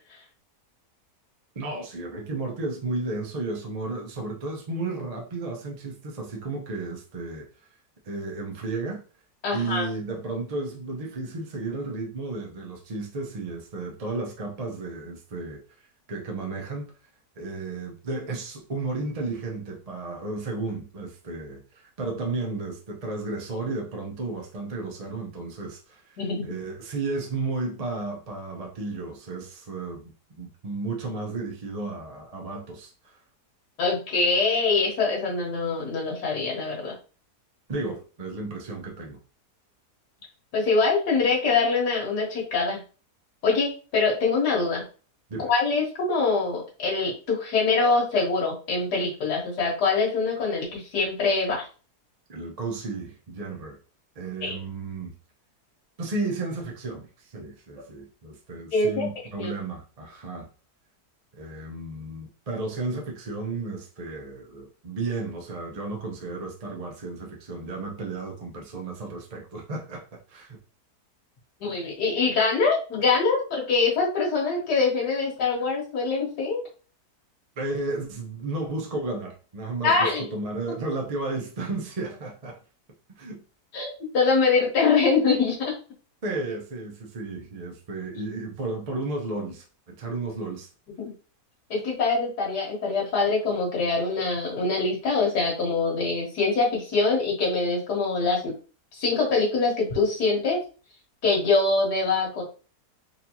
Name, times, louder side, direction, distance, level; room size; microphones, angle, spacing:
voice 1, 1.5-7.5 8.0-9.0 9.5-15.6 16.1-16.9 17.4-33.1 37.7-39.2 45.3-45.5 52.3-53.8 54.2-55.1 56.0-60.5 61.4-70.6 77.6-82.6 83.2-83.4 86.2-90.7, right 3 dB, 40° right, 0.5 m, -33 dB
voice 2, 9.4-9.9 26.2-26.5 33.8-36.9 40.5-42.8 43.4-44.9 45.5-51.6 54.4-54.6 58.7-59.1 59.4-59.5 71.6-76.6 79.8-80.3 83.7-85.8 91.0-91.1 91.7-98.5 98.9-100.6 101.2-102.4, left 4 dB, 80° left, 1.9 m, -24 dB
4.1 x 2.7 x 2.9 m
omnidirectional pair, 1.7 m